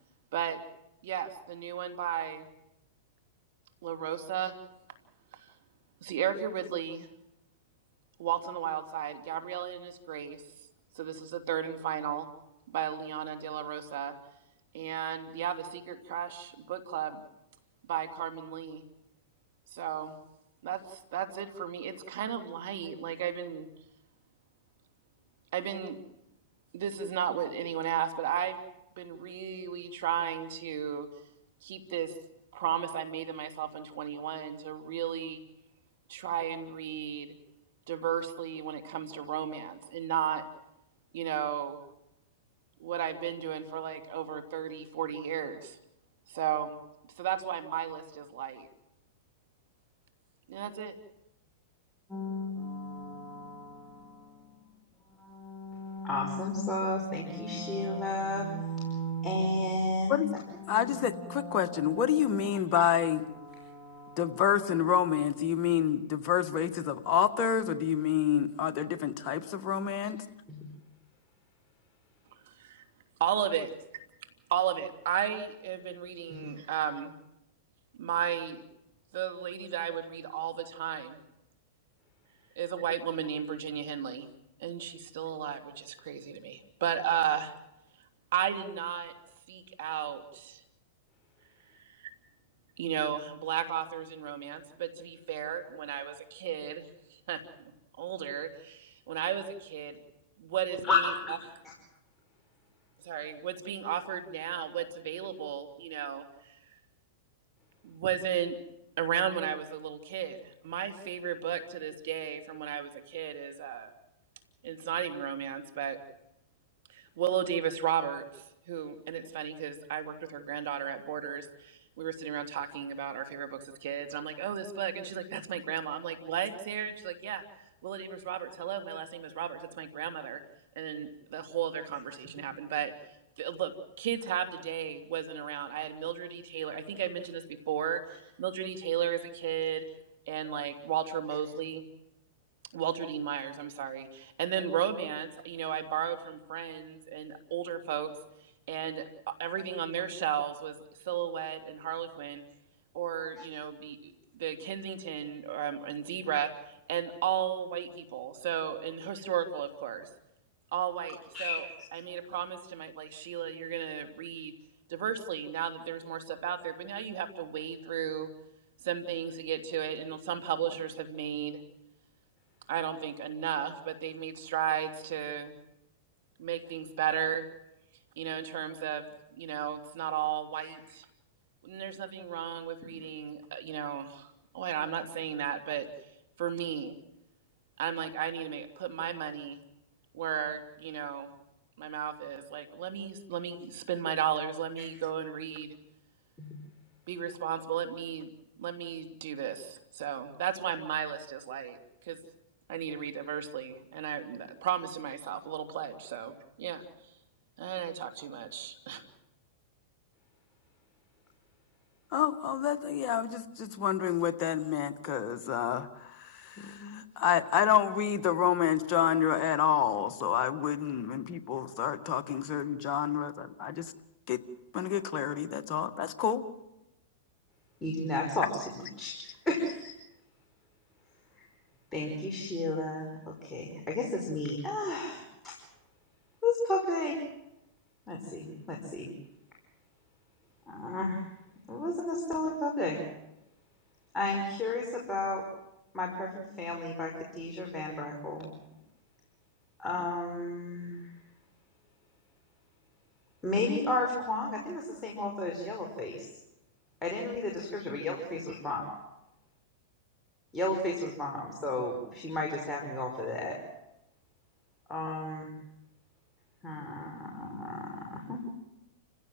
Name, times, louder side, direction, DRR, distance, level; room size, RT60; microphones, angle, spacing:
voice 1, 1.0-2.5 3.8-4.5 5.3-5.5 6.0-7.1 8.2-10.4 10.9-12.3 12.7-14.1 14.7-17.2 17.9-18.8 19.7-20.2 20.6-23.7 25.5-26.0 26.7-28.6 29.0-31.1 31.6-32.1 32.5-35.4 36.1-37.4 37.9-40.4 41.1-41.8 42.8-45.8 46.3-46.8 47.2-48.7 50.5-50.9 72.5-72.8 73.2-73.7 74.5-77.2 78.0-78.6 79.1-81.2 82.6-84.3 84.6-87.5 88.3-89.1 89.5-90.6 91.9-92.1 92.8-96.9 97.3-97.7 98.0-100.0 100.4-101.4 103.0-106.6 107.8-108.6 109.0-113.9 114.6-116.0 116.9-127.4 127.8-130.4 130.8-132.9 133.4-138.0 138.4-139.9 140.3-141.9 142.7-148.1 148.7-150.8 151.0-152.4 152.9-160.1 160.7-164.5 164.9-168.3 168.8-171.6 172.7-175.6 176.4-177.4 178.2-179.0 179.4-181.1 181.6-184.3 184.5-185.9 186.4-186.9 187.8-189.6 190.1-191.3 191.8-195.7 197.1-198.3 198.6-202.2 202.7-206.8 207.6-209.1, right 10 dB, 70° right, 8 dB, 2.6 m, -34 dB
sound 1, 52.1-54.5 55.1-60.0 60.3-65.2, right 1 dB, 5° right, 3.6 m, -40 dB
voice 2, 56.0-58.5 59.2-60.2 70.5-70.6 76.3-76.5 100.8-101.4 161.3-161.6 180.6-180.7 196.4-196.5 227.8-228.5 229.0-229.1 229.5-229.9 231.4-231.5 231.9-235.6 236.4-237.2 238.1-239.1 240.7-241.2 241.7-243.0 244.1-245.4 245.9-248.5 249.8-251.2 253.4-256.3 257.0-258.8 260.5-263.5 264.9-265.5 266.6-268.5, left 2 dB, 15° left, -2 dB, 5.4 m, -33 dB
voice 3, 60.7-63.2 64.2-70.2 212.1-223.9 224.3-224.4 224.7-226.4, left 10 dB, 45° left, 7 dB, 1.9 m, -28 dB
29.5 x 16.0 x 7.6 m, 0.87 s
hypercardioid pair, 115°, 0 cm